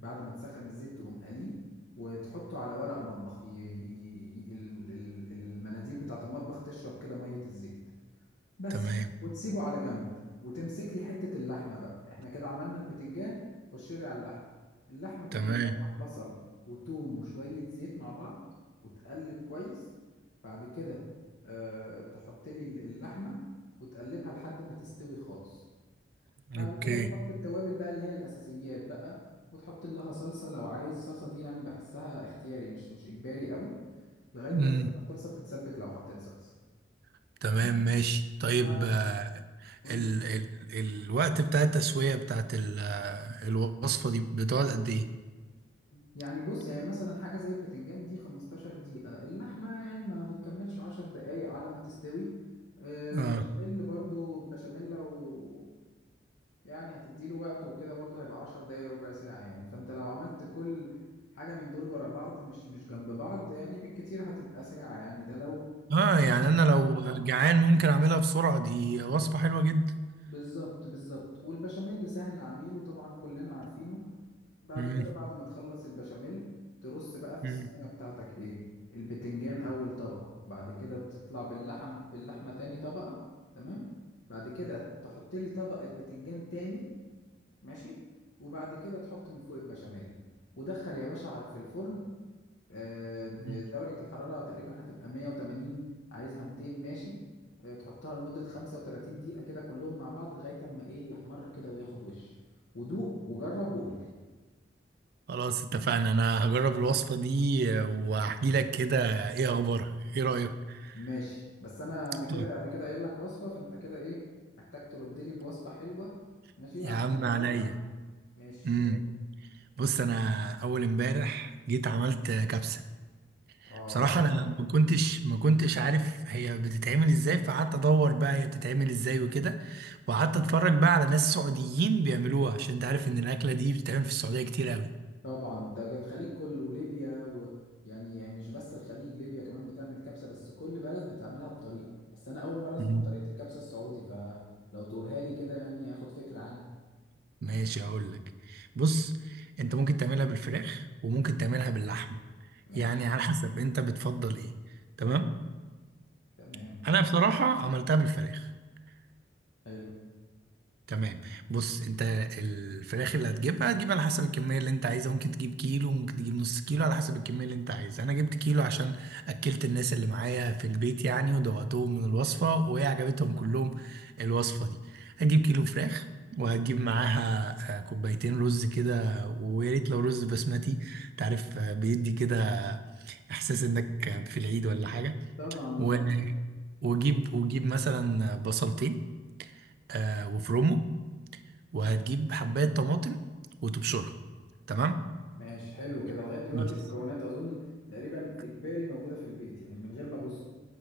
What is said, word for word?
بعد ما تسخن الزيت تقوم قليه وتحطه على ورق مطبخ، ي... ي... ال- ال- المناديل بتاعة المطبخ تشرب كده مية الزيت بس، تمام. وتسيبه على جنب. وتمسك لي حتة اللحمة بقى، احنا كده عملنا البتنجان، خش لي على اللحمة. اللحمة تحط لها تمام. بصل وتوم وشوية زيت مع بعض وتقلب كويس. بعد كده أه تحط لي اللحمة وتقلبها لحد ما تستوي خالص. بعد كده تحط اوكي. التوابل بقى اللي هي الأساسيات بقى، وتحط لها صلصة لو عايز. الصلصة دي يعني بحسها اختياري، مش مش إجباري قوي، لغاية بس ما امم. الطاسة تتسبك لو حطيت صلصة. تمام ماشي. طيب بعد آه، قول لي. ال ال الوقت بتاع التسوية بتاعت ال- آه، الوصفة دي بتقعد قد ايه؟ يعني بص، هي مثلا حاجة زي البتنجان دي خمستاشر دقيقة، اللحمة يعني ما بتكملش عشر دقايق على ما تستوي. آه، اه. البشاميل برضو البشاميل لو يعني هتديله وقت وكده برضو هيبقى عشر دقايق ربع ساعة يعني. فانت لو عملت كل حاجة من دول ورا بعض، مش مش جنب بعض يعني، بالكتير هتبقى ساعة يعني. ده لو اه يعني انا لو جعان ممكن اعملها بسرعة، دي وصفة حلوة جدا. بالظبط بالظبط. والبشاميل سهل عميل وطبعا كلنا عارفينه. بعد كده بعد ما تخلص البشاميل، ترص بقى في الصينية امم. بتاعتك ايه، البتنجان اول طبقة، بعد كده تطلع باللحم باللحمة تاني طبقة. تمام. بعد كده تحط لي طبقة بتنجان تاني. ماشي. وبعد كده تحط من فوق البشاميل، ودخل يا باشا ع- في الفرن. آه، بدرجة الحرارة تقريبا هتبقى مية وتمانين، عايزها ميتين ماشي. آه، تحطها لمدة خمسة وتلاتين دقيقة كده كلهم مع بعض، لغاية اما ايه يحمر كده وياخد وش. ودوق وجرب وقول لي. خلاص اتفقنا، انا هجرب الوصفة دي واحكي لك كده ايه اخبارها، ايه رأيك؟ ماشي. بس انا انا كده قبل كده قايل لك وصفة، فانت كده ايه محتاج ترد لي بوصفة حلوة. ماشي يا عم عشان اجربها. عينيا. ماشي يلا. امم. بص انا اول امبارح جيت عملت كبسة. بصراحة اه. انا ما كنتش ما كنتش عارف هي بتتعمل ازاي، فقعدت ادور بقى هي بتتعمل ازاي وكده. وقعدت اتفرج بقى على ناس سعوديين بيعملوها، عشان انت عارف ان الاكلة دي بتتعمل في السعودية كتير قوي. طبعا ده الخليج كله وليبيا و... يعني يعني مش بس الخليج، ليبيا كمان بتعمل كبسة، بس كل بلد بتعملها بطريقة. بس انا اول مرة اسمع طريقة الكبسة السعودي، فلو تقولها لي كده يعني اخد فكرة عنها. ماشي هقول لك. بص، انت ممكن تعملها بالفراخ وممكن تعملها باللحمه، يعني ماشي. على حسب انت بتفضل ايه. تمام. تمام. انا بصراحه عملتها بالفراخ. حلو. تمام. بص انت الفراخ اللي هتجيبها هتجيبها على حسب الكميه اللي انت عايزها، ممكن تجيب كيلو ممكن تجيب نص كيلو على حسب الكميه اللي انت عايزها. انا جبت كيلو عشان اكلت الناس اللي معايا في البيت يعني، ودوقتهم من الوصفه وهي عجبتهم كلهم الوصفه دي. هتجيب كيلو فراخ وهتجيب معاها آه، كوبايتين رز كده، ويا ريت لو رز بسمتي. تعرف آه، بيدي كده احساس انك في العيد ولا حاجه. طبعا و- اه. وجيب وجيب مثلا بصلتين آه وفرومه، وهتجيب حباية طماطم وتبشرها. تمام. ماشي حلو كده لغاية دلوقتي بس المكونات اظن تقريبا اجباري موجودة في البيت يعني من غير ما ابص.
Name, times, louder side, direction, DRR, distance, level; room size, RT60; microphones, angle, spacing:
voice 1, 0.0-1.6 2.0-7.7 8.6-8.9 9.2-10.1 10.4-13.4 13.7-14.4 14.9-16.3 16.7-18.4 18.8-19.8 20.4-21.0 21.4-23.4 23.8-25.6 26.5-29.2 29.5-33.7 34.3-34.7 35.1-36.5 38.5-38.8 39.8-40.1 45.9-52.3 52.8-55.7 56.6-61.0 61.3-65.7 66.6-67.2 70.3-74.0 74.6-76.5 76.8-78.6 78.9-83.2 83.6-83.8 84.3-86.9 87.6-88.0 88.4-90.1 90.6-92.1 92.7-97.2 97.6-102.3 102.7-104.1 110.9-114.2 114.6-116.1 116.6-117.7 118.4-118.9 123.7-124.5 135.2-137.5 137.8-141.9 142.2-144.4 144.7-146.7 152.7-153.0 156.4-156.8 159.6-159.9 185.4-186.1 195.4-200.4, left 1 dB, 85° left, -5 dB, 1.0 m, -40 dB
voice 2, 8.7-9.1 15.3-15.8 26.5-27.1 34.5-34.9 37.4-40.4 40.7-45.1 53.1-53.5 65.9-69.9 74.8-75.1 77.4-77.7 93.4-93.6 105.3-111.0 112.3-112.5 116.8-117.7 118.6-119.0 119.8-122.8 123.6-134.9 142.8-143.1 147.4-148.2 148.5-152.1 152.7-154.5 155.0-155.3 156.8-158.5 160.9-176.0 176.3-182.8 183.1-185.2 185.8-186.3 186.8-189.0 189.4-189.5 189.9-190.8 191.7-193.2 193.6-194.1 194.7-195.0 196.5-196.6, right 4 dB, 55° right, 11 dB, 0.3 m, -28 dB
8.1 x 3.2 x 4.9 m, 1.3 s
head